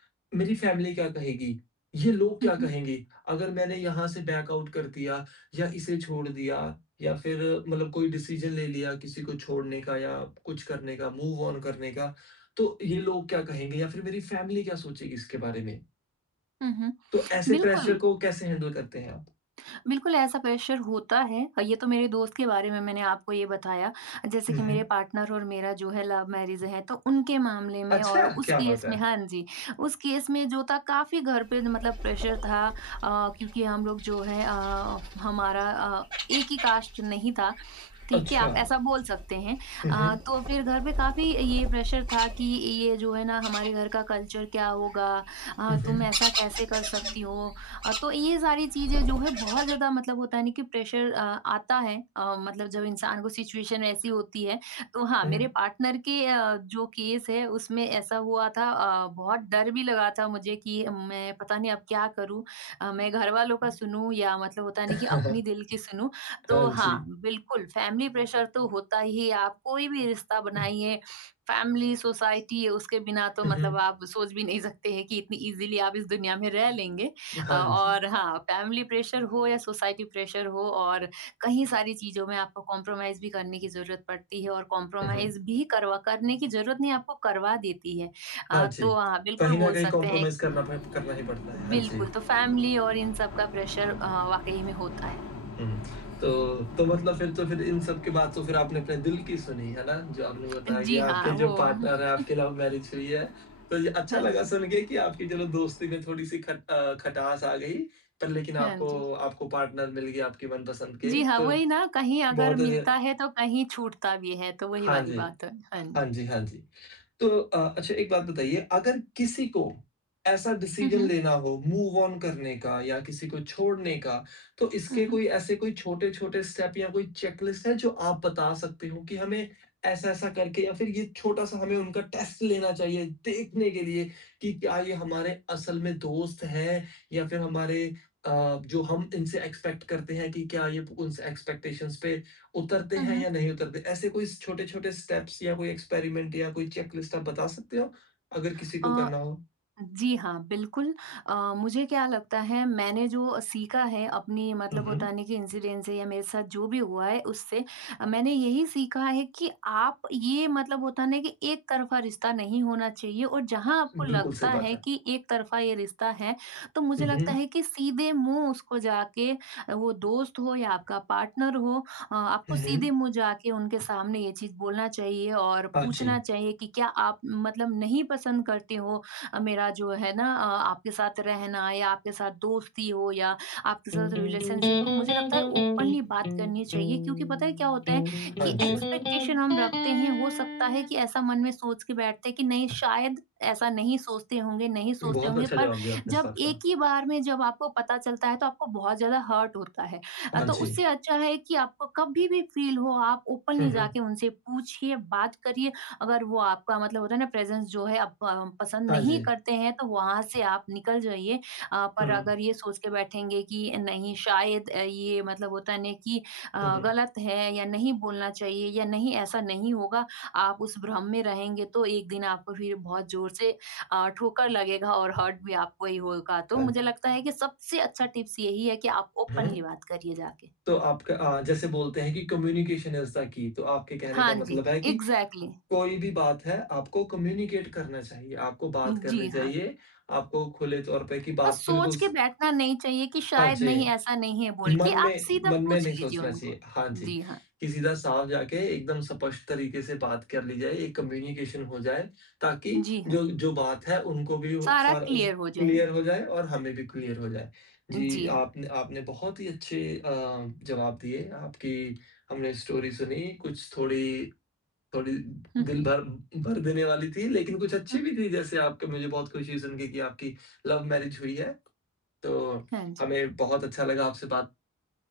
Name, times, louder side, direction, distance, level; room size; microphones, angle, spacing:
voice 1, 0.3-1.5 1.9-3.0 3.3-6.7 7.0-15.8 17.1-19.2 24.5-24.8 27.9-29.0 38.1-38.6 39.8-40.2 45.7-46.1 55.2-55.5 63.6-63.7 64.9-65.4 66.5-67.0 70.6-70.7 73.4-73.8 77.3-77.9 85.0-85.3 88.5-88.9 89.4-92.1 95.6-103.4 103.7-107.9 108.2-111.6 112.3-112.9 114.8-115.3 115.9-119.8 120.2-129.5 129.8-137.9 138.2-147.9 148.3-149.4 154.7-155.0 163.9-164.6 167.0-167.4 172.5-172.8 175.7-176.2 188.4-188.8 195.0-196.5 200.3-200.8 203.6-203.9 208.9-209.3 212.0-212.3 216.6-216.9 226.5-226.7 229.3-229.6 230.7-235.0 235.7-242.0 243.4-243.9 244.6-255.3 255.6-261.9 262.3-264.3 264.9-271.5 272.2-272.6 273.0-274.4, left 2 dB, 45° left, 1.1 m, -29 dB
voice 2, 16.6-16.9 17.5-18.0 19.6-89.8 90.0-90.3 90.5-90.6 91.5-95.2 100.7-101.9 104.1-104.5 108.6-109.0 111.0-116.0 120.8-121.1 124.9-125.2 143.0-143.2 148.8-149.1 149.8-188.5 188.9-230.3 234.1-235.5 238.8-239.5 241.4-246.6 246.9-247.4 252.7-253.1 254.7-255.8 257.9-258.4 265.5-265.7 267.9-268.0 272.7-273.0, right 6 dB, 90° right, 0.5 m, -28 dB
sound 1, 31.5-37.2 37.5-44.2 44.6-49.7, right 1 dB, 20° right, 0.7 m, -34 dB
sound 2, 90.4-106.0, left 3 dB, 80° left, 0.7 m, -42 dB
Electric guitar, 183.9-190.9, left 2 dB, 20° left, 0.9 m, -30 dB
5.8 x 2.2 x 2.4 m
head